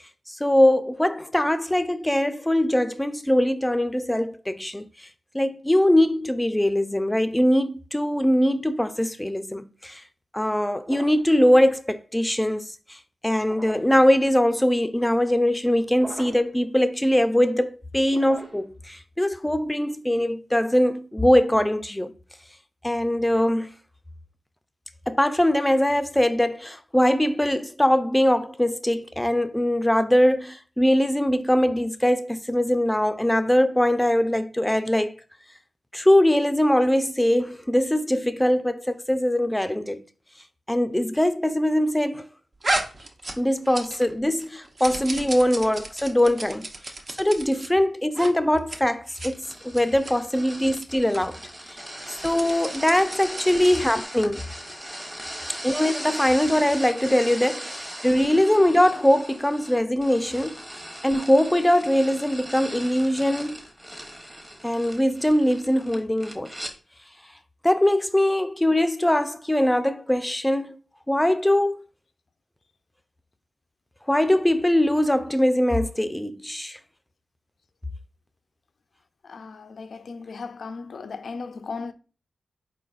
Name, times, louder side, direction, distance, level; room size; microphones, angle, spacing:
voice 1, 0.3-4.8 5.3-10.0 10.3-12.6 12.9-13.0 13.2-22.1 22.8-23.7 25.1-35.1 35.9-40.0 40.7-42.3 43.4-46.7 47.2-51.4 52.1-54.5 55.6-60.6 61.0-63.6 64.6-66.5 67.6-70.8 71.1-71.8 74.1-76.8, left 1 dB, 10° left, 0.4 m, -22 dB
sound 1, 10.8-11.4 13.4-14.0 15.9-16.6 18.0-18.8, right 1 dB, 65° right, 1.2 m, -41 dB
sound 2, 42.6-44.1 44.4-47.7 48.1-48.3 48.6-48.8 49.1-49.3 49.7-50.1 50.7-50.9 51.1-51.2 52.0-53.9, right 2 dB, 50° right, 0.7 m, -33 dB
sound 3, 49.3-66.7, right 1 dB, 20° right, 0.9 m, -38 dB
voice 2, 79.2-81.9, left 4 dB, 70° left, 0.4 m, -36 dB
4.3 x 3.8 x 2.4 m
cardioid pair, 60°, 0 cm